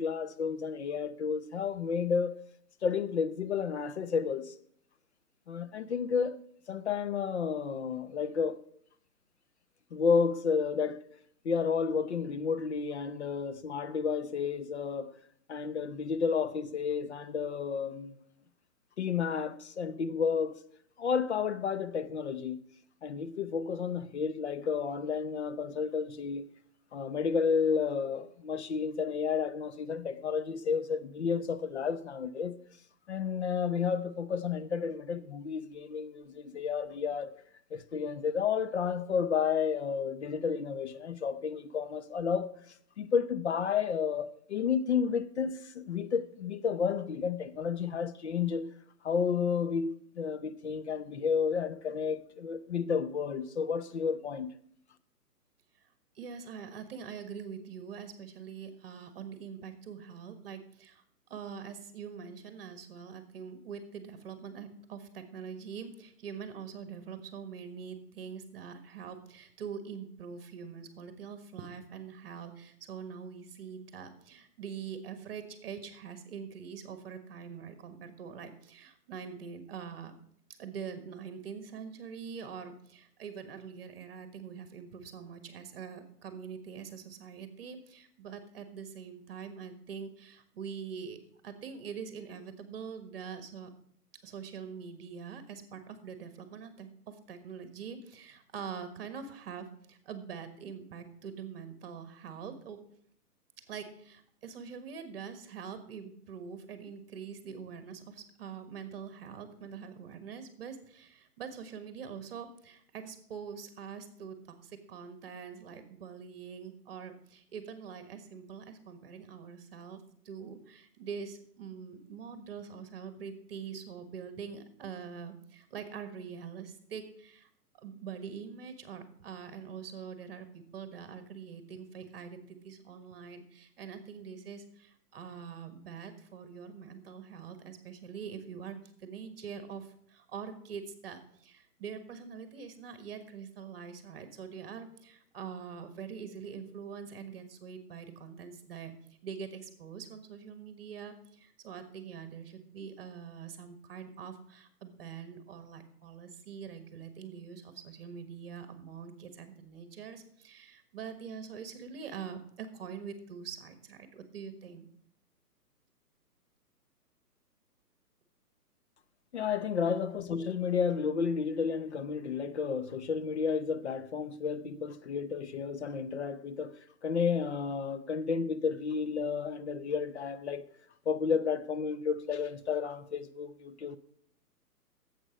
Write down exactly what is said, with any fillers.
Classrooms and A I tools have made uh, studying flexible and accessible. Uh, I think uh, sometime uh, like uh, works uh, that we are all working remotely and uh, smart devices uh, and uh, digital offices and um, team apps and teamworks all powered by the technology. And if we focus on the here like uh, online uh, consultancy, uh, medical uh, machines and A I diagnosis and technology saves uh, millions of lives nowadays. And uh, we have to focus on entertainment like movies, gaming, music, A R, V R experiences, all transferred by uh, digital innovation and shopping. E-commerce allow people to buy uh, anything with this with a, with a one click. And technology has changed how we uh, we think and behave and connect with the world. So, what's your point? Yes, I, I think I agree with you, especially uh, on the impact to health. Like, uh, as you mentioned as well, I think with the development ac- of technology, human also develop so many things that help to improve humans' quality of life and health. So now we see that the average age has increased over time, right, compared to like nineteen, uh, the nineteenth century or even earlier era. I think we have improved so much as a community, as a society, but at the same time I think we I think it is inevitable that so social media as part of the development of, tech of technology uh, kind of have a bad impact to the mental health. Oh, like uh, social media does help improve and increase the awareness of uh, mental health mental health awareness, but but social media also expose us to toxic contents like bullying, or even like as simple as comparing ourselves to these um, models or celebrities, or building uh, like unrealistic body image, or uh, and also there are people that are creating fake identities online. And I think this is uh, bad for your mental health, especially if you are teenager of or kids that their personality is not yet crystallized, right? So they are uh, very easily influenced and get swayed by the contents that they get exposed from social media. So I think, yeah, there should be uh, some kind of a ban or like policy regulating the use of social media among kids and teenagers. But yeah, so it's really a, a coin with two sides, right? What do you think? Yeah, I think rise of a social media globally, digitally, and community. Like uh, social media is the platforms where people create, uh, shares, and interact with the conne- uh, content with the real uh, and the real time. Like popular platform includes like Instagram, Facebook, YouTube,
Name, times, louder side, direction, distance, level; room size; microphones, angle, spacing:
voice 1, 0.0-2.4 2.8-4.5 5.5-6.4 6.7-8.6 9.9-11.0 11.4-15.1 15.5-18.2 19.0-20.6 21.0-22.6 23.0-26.5 26.9-32.6 33.1-37.3 37.7-42.5 43.0-48.7 49.0-54.5 169.3-176.8 177.0-180.6 181.1-184.0, left 6 dB, 45° left, 0.7 m, -31 dB
voice 2, 56.1-61.0 61.3-80.1 80.6-91.2 91.4-93.7 94.2-102.8 103.7-127.5 127.8-148.9 149.2-164.9 169.8-169.9, right 6 dB, 35° right, 1.5 m, -44 dB
11.0 x 7.8 x 5.2 m
hypercardioid pair, 150°, 48 cm